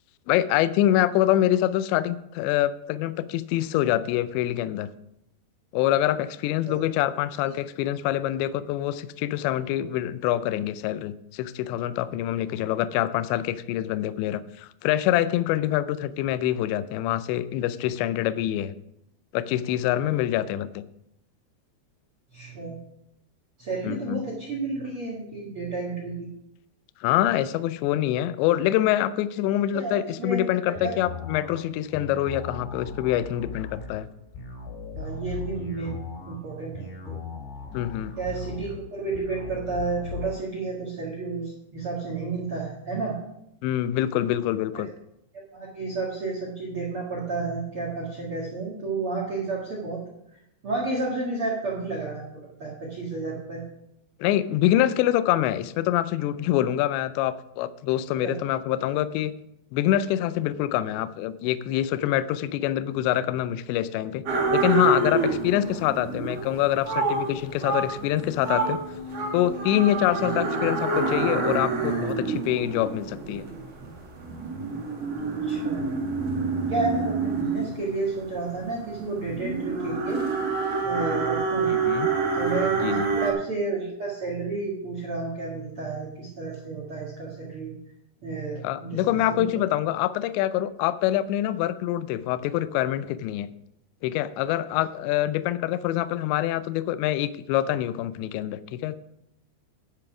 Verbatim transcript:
भाई I think मैं आपको बताऊं, मेरे साथ तो स्टार्टिंग तकरीबन पच्चीस तीस से हो जाती है फील्ड के अंदर। और अगर आप एक्सपीरियंस लोगे, चार पाँच साल के एक्सपीरियंस वाले बंदे को, तो वो सिक्सटी टू सेवेंटी ड्रॉ करेंगे सैलरी। सिक्सटी थाउजेंड तो आप मिनिमम लेके चलो, अगर चार पाँच साल के एक्सपीरियंस बंदे को ले रहा हो। Fresher I think twenty five to thirty में एग्री हो जाते हैं, वहाँ से इंडस्ट्री स्टैंडर्ड अभी ये है। पच्चीस तीस हज़ार में मिल जाते हैं बंदे। अच्छा, सैलरी तो हम्म। बहुत अच्छी मिल रही है इनकी डेटा एंट्री की। हाँ, ऐसा कुछ वो नहीं है। और लेकिन मैं आपको एक चीज़ कहूँगा, मुझे लगता है इस पे भी डिपेंड करता है कि आप मेट्रो सिटीज़ के अंदर हो या कहाँ पे हो, इस पे भी आई थिंक डिपेंड करता है। हाँ, ये भी मेन इम्पोर्टेंट है। हम्म हम्म। क्या है, सिटी के ऊपर भी डिपेंड करता है, छोटा सिटी है तो सैलरी उस हिसाब से नहीं मिलता है है ना। हम्म, बिल्कुल बिल्कुल बड़े बिल्कुल। सिटी है, वहाँ के हिसाब से सब चीज देखना पड़ता है, क्या खर्च है कैसे है, तो वहाँ के हिसाब से बहुत, वहाँ के हिसाब से भी शायद कम ही लग रहा है हमको लगता है, पच्चीस हजार रुपये। नहीं, बिगिनर्स के लिए तो कम है, इसमें तो मैं आपसे झूठ नहीं बोलूंगा। मैं तो आप, आप तो दोस्त हो मेरे, तो मैं आपको बताऊंगा कि बिगिनर्स के हिसाब से बिल्कुल कम है। आप ये ये सोचो, मेट्रो सिटी के अंदर भी गुजारा करना मुश्किल है इस टाइम पे। लेकिन हाँ, अगर आप एक्सपीरियंस के साथ आते हैं, मैं कहूँगा अगर आप सर्टिफिकेशन के साथ और एक्सपीरियंस के साथ आते हो, तो तीन या चार साल का एक्सपीरियंस आपको चाहिए और आपको बहुत अच्छी पे जॉब मिल सकती है। अच्छा, क्या है ना, मैं बिजनेस के लिए सोच रहा था ना, किसी को डेटा एंट्री के लिए रखूं। हम्म। तो मैं जी जी। इसीलिए आपसे इसका सैलरी पूछ रहा हूँ, क्या मिलता है, किस तरह से होता है इसका सैलरी अ, देखो मैं आपको एक डिस्ट्रीब्यूशन चीज तो। बताऊंगा, आप पता है क्या करो, आप पहले अपने ना वर्कलोड देखो, आप देखो रिक्वायरमेंट कितनी है। ठीक है, अगर आप, डिपेंड करता है, फॉर एग्जांपल हमारे यहाँ तो देखो, मैं एक इकलौता न्यू कंपनी के अंदर, ठीक है,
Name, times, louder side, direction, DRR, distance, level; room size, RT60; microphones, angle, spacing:
voice 1, 0.3-4.9 5.7-18.7 19.3-20.8 23.8-24.2 27.0-34.1 37.7-38.1 43.6-44.9 54.2-59.3 59.7-64.2 64.5-68.8 69.3-73.4 81.7-82.1 82.8-83.1 88.6-93.5 94.0-99.0, left 13 dB, 85° left, 13 dB, 2.6 m, -25 dB
voice 2, 22.3-22.8 23.6-26.3 29.7-30.4 30.8-30.9 34.9-36.0 36.3-37.2 38.2-43.1 44.7-44.8 45.3-50.0 50.6-53.6 58.2-58.4 70.2-70.3 75.4-75.9 76.7-80.2 80.8-81.7 82.4-87.7 88.2-89.0 89.3-89.6, right 3 dB, 70° right, -2 dB, 1.2 m, -31 dB
sound 1, 30.8-40.4, left 5 dB, 55° left, 3.7 m, -38 dB
sound 2, 64.3-83.3, right 4 dB, 50° right, 2.2 m, -27 dB
11.0 x 7.0 x 5.9 m, 0.82 s
omnidirectional pair, 5.7 m